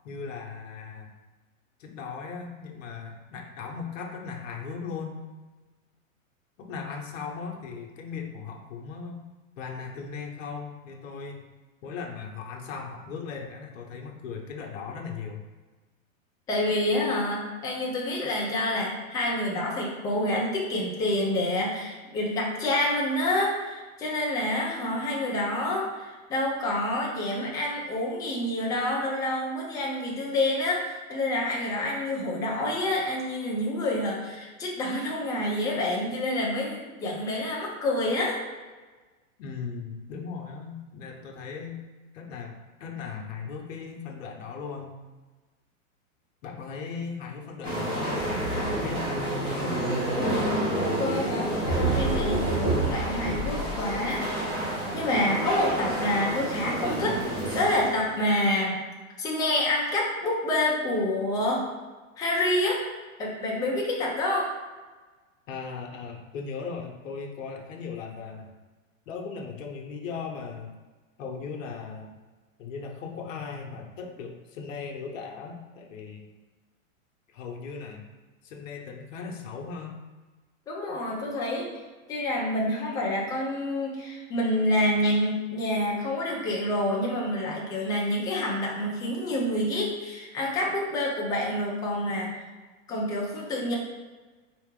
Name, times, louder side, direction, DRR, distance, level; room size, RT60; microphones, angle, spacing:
voice 1, 0.0-1.1 1.8-5.2 6.6-9.2 9.6-11.4 11.8-15.4 39.4-41.8 42.1-45.0 46.4-49.1 49.5-49.8 65.5-68.5 69.1-70.7 71.2-72.1 72.6-76.3 77.3-78.1 78.4-80.0, left 5 dB, 65° left, 1 dB, 0.9 m, -38 dB
voice 2, 16.5-38.4 51.0-54.6 54.9-57.2 57.5-58.8 59.2-61.6 62.2-62.8 63.2-64.5 80.7-81.7 82.1-92.3 92.9-93.7, left 1 dB, 10° left, -3 dB, 0.4 m, -27 dB
sound 1, 47.6-58.1, right 1 dB, 10° right, 1.3 m, -28 dB
4.4 x 2.9 x 3.6 m, 1.3 s
hypercardioid pair, 145°, 41 cm